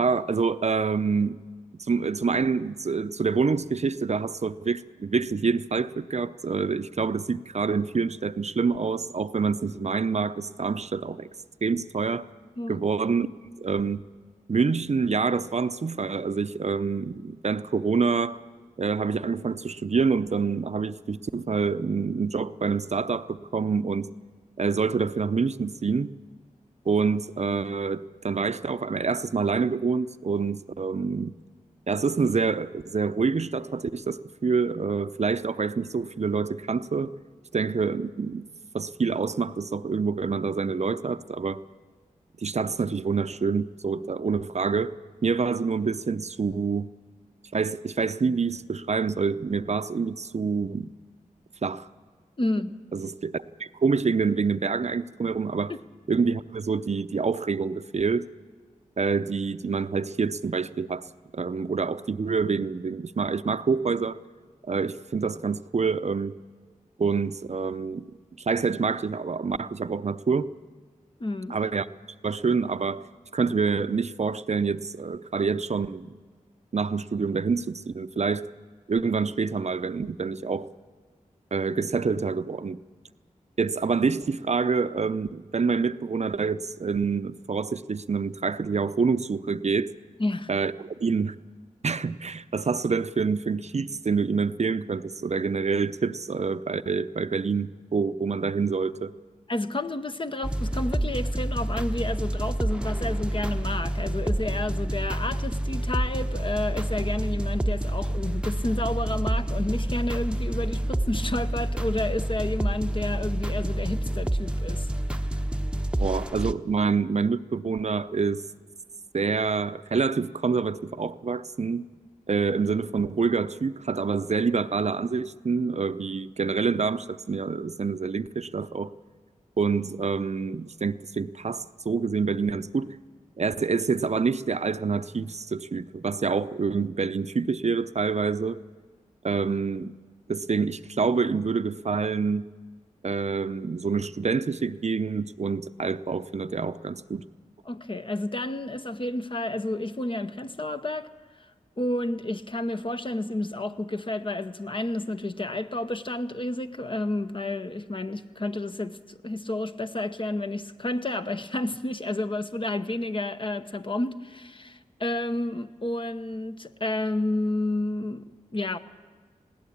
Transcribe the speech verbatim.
Also ähm, zum, zum einen zu, zu der Wohnungsgeschichte, da hast du wirklich, wirklich jeden Fall Glück gehabt. Ich glaube, das sieht gerade in vielen Städten schlimm aus. Auch wenn man es nicht meinen mag, ist Darmstadt auch extremst teuer ja. geworden. Und, ähm, München, ja, das war ein Zufall. Also ich ähm, während Corona äh, habe ich angefangen zu studieren und dann habe ich durch Zufall einen Job bei einem Startup bekommen und äh, sollte dafür nach München ziehen. Und äh, dann war ich da auf einmal erstes Mal alleine gewohnt und ähm, ja, es ist eine sehr, sehr ruhige Stadt, hatte ich das Gefühl. Äh, vielleicht auch, weil ich nicht so viele Leute kannte. Ich denke, was viel ausmacht, ist auch irgendwo, wenn man da seine Leute hat. Aber die Stadt ist natürlich wunderschön, so da, ohne Frage. Mir war sie nur ein bisschen zu, ich weiß, ich weiß nie, wie ich es beschreiben soll. Mir war es irgendwie zu flach. Mhm. Also es ist komisch wegen den, wegen den Bergen eigentlich drumherum, aber irgendwie hat mir so die, die Aufregung gefehlt, äh, die, die man halt hier zum Beispiel hat. Ähm, oder auch die Höhe wegen, wegen ich mag, ich mag Hochhäuser. Äh, ich finde das ganz cool. Ähm, und ähm, gleichzeitig mag ich aber, mag ich aber auch Natur. Mhm. Aber ja, war schön, aber ich könnte mir nicht vorstellen, jetzt, äh, gerade jetzt schon nach dem Studium dahin zu ziehen. Vielleicht irgendwann später mal, wenn, wenn ich auch äh, gesettelter geworden bin. Jetzt aber an dich die Frage, ähm, wenn mein Mitbewohner da jetzt in voraussichtlich einem Dreivierteljahr auf Wohnungssuche geht, ja. äh, ihn, was hast du denn für einen, für einen Kiez, den du ihm empfehlen könntest oder generell Tipps äh, bei, bei Berlin, wo, wo man da hin sollte? Also es kommt so ein bisschen drauf, es kommt wirklich extrem drauf an, wie er so drauf ist und was er so gerne mag. Also ist er eher so der Artisty-Type, äh, ist er gerne jemand, der es auch ein bisschen sauberer mag und nicht gerne irgendwie über die Spritzen stolpert, oder ist er jemand, der irgendwie eher so der Hipster-Typ ist? Oh, also mein, mein Mitbewohner ist sehr relativ konservativ aufgewachsen, äh, im Sinne von ruhiger Typ, hat aber sehr liberale Ansichten, äh, wie generell in Darmstadt, sind ja, ist ja eine sehr linke Stadt auch. Und ähm, ich denke, deswegen passt so gesehen Berlin ganz gut. Er ist, er ist jetzt aber nicht der alternativste Typ, was ja auch irgendwie Berlin typisch wäre teilweise. Ähm, deswegen, ich glaube, ihm würde gefallen ähm, so eine studentische Gegend, und Altbau findet er auch ganz gut. Okay, also dann ist auf jeden Fall, also ich wohne ja in Prenzlauer Berg. Und ich kann mir vorstellen, dass ihm das auch gut gefällt, weil also zum einen ist natürlich der Altbaubestand riesig, ähm, weil ich meine, ich könnte das jetzt historisch besser erklären, wenn ich es könnte, aber ich kann es nicht, also aber es wurde halt weniger äh, zerbombt. Ähm, und ähm, ja,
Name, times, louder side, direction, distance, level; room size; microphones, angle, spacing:
voice 1, 0.0-1.4 1.9-11.3 11.6-12.3 12.7-13.3 13.6-14.0 14.5-18.4 18.8-24.1 24.6-26.1 26.9-31.4 31.9-37.1 37.5-38.4 38.7-41.6 42.4-44.9 45.2-47.0 47.5-50.9 51.6-51.9 52.9-55.7 56.1-58.3 59.0-61.0 61.3-64.2 64.7-66.3 67.0-68.1 68.4-70.5 71.5-71.9 72.2-73.0 73.3-76.1 76.7-78.5 78.9-80.7 81.5-82.8 83.6-89.9 90.5-91.3 91.8-99.2 116.0-118.5 119.1-121.8 122.3-128.9 129.6-132.9 133.4-138.6 139.2-139.9 140.3-142.4 143.0-147.3, right 5 dB, 55° right, 0.6 m, -27 dB
voice 2, 52.4-52.8 71.2-71.6 90.2-90.5 99.5-114.9 147.7-151.1 151.8-168.8, left 1 dB, 35° left, 0.9 m, -30 dB
sound 1, 100.4-116.5, right 1 dB, 5° right, 0.9 m, -28 dB
21.0 x 17.0 x 8.6 m
wide cardioid pair, 60°, 14 cm